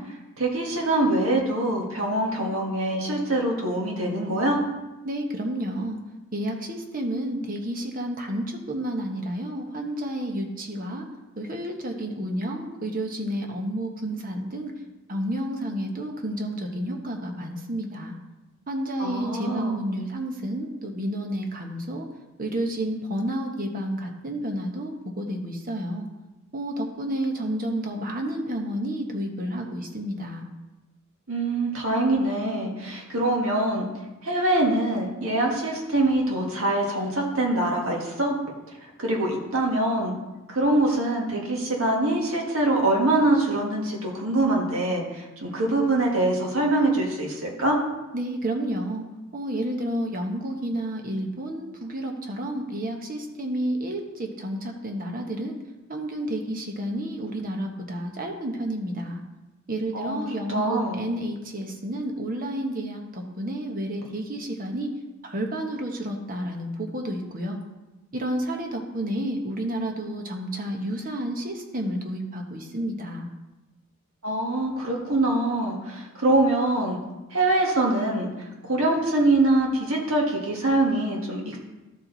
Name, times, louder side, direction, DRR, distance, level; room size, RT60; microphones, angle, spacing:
voice 1, 0.4-4.6 19.0-19.8 31.3-33.8 34.2-38.3 39.0-40.2 40.5-47.8 59.9-60.2 60.5-61.0 74.2-77.0 77.3-78.3 78.6-81.6, right 2 dB, 70° right, -1 dB, 1.8 m, -24 dB
voice 2, 5.0-6.0 6.3-11.1 11.4-14.7 15.1-18.2 18.7-22.1 22.4-26.1 26.5-30.5 48.1-49.0 49.3-55.6 55.9-59.2 59.7-64.9 65.2-67.6 68.1-73.3, right 1 dB, 40° right, 3 dB, 1.1 m, -30 dB
13.0 x 4.5 x 4.0 m, 1.1 s
head